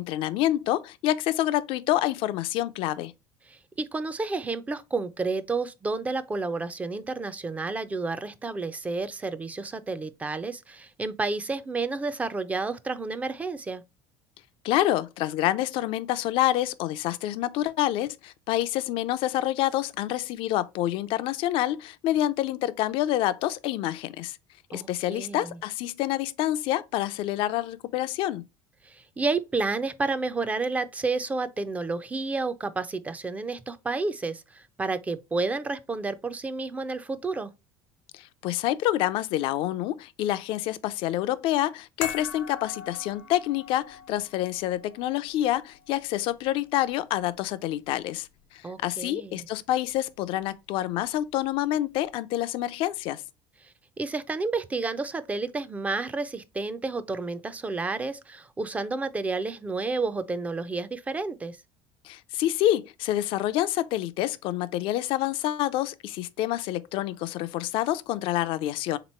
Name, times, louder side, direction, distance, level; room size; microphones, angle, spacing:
voice 1, 0.0-3.1 14.6-24.4 24.7-28.4 38.1-53.2 62.0-69.0, left 14 dB, 55° left, 0.4 m, -27 dB
voice 2, 3.5-13.8 24.7-25.6 28.8-37.5 48.6-49.5 53.6-61.6, right 3 dB, 15° right, 0.3 m, -31 dB
sound 1, 42.0-48.4 48.7-48.8, left 8 dB, 85° left, 1.0 m, -42 dB
3.7 x 3.0 x 4.2 m
cardioid pair, 140°, 10 cm